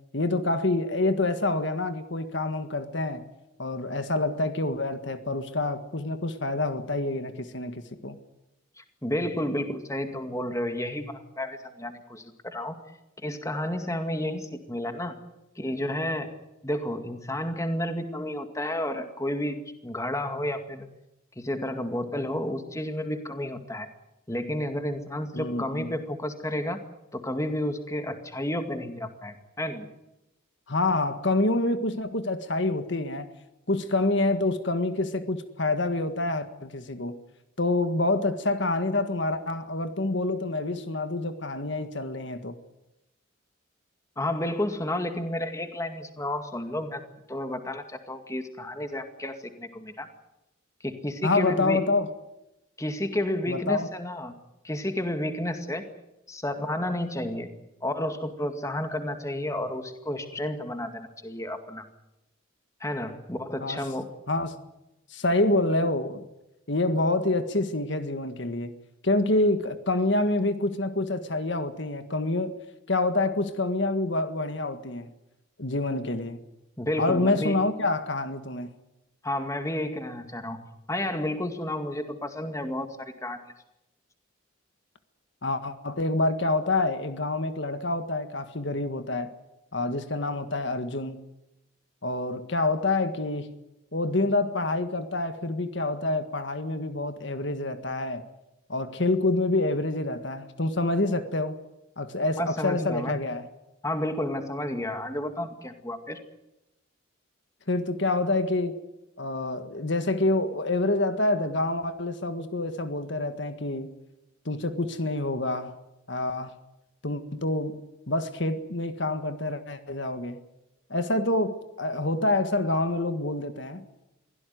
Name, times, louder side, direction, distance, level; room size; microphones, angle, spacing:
voice 1, 0.1-3.2 3.6-8.2 25.3-25.9 30.7-33.3 33.7-37.2 37.6-42.6 51.2-52.1 53.5-53.9 63.6-63.8 64.3-64.5 65.1-66.2 66.7-68.7 69.0-72.6 72.9-75.1 75.6-76.4 77.0-78.7 85.4-89.3 89.7-91.2 92.0-93.5 93.9-98.2 98.7-101.6 102.0-103.5 107.7-108.8 109.2-113.9 114.4-115.7 116.1-116.5 117.0-117.8 118.1-120.4 120.9-123.8, left 2 dB, 60° left, 1.7 m, -27 dB
voice 2, 8.8-12.8 13.2-15.2 15.6-16.3 16.6-20.9 21.4-23.9 24.3-26.8 27.1-29.9 44.2-47.0 47.3-50.1 50.8-51.8 52.8-54.3 54.6-55.9 56.3-57.5 57.8-61.9 62.8-64.1 76.8-77.6 79.2-80.6 80.9-83.4 102.4-103.2 103.8-106.2, left 1 dB, 15° left, 2.1 m, -31 dB
24.0 x 16.5 x 9.5 m
head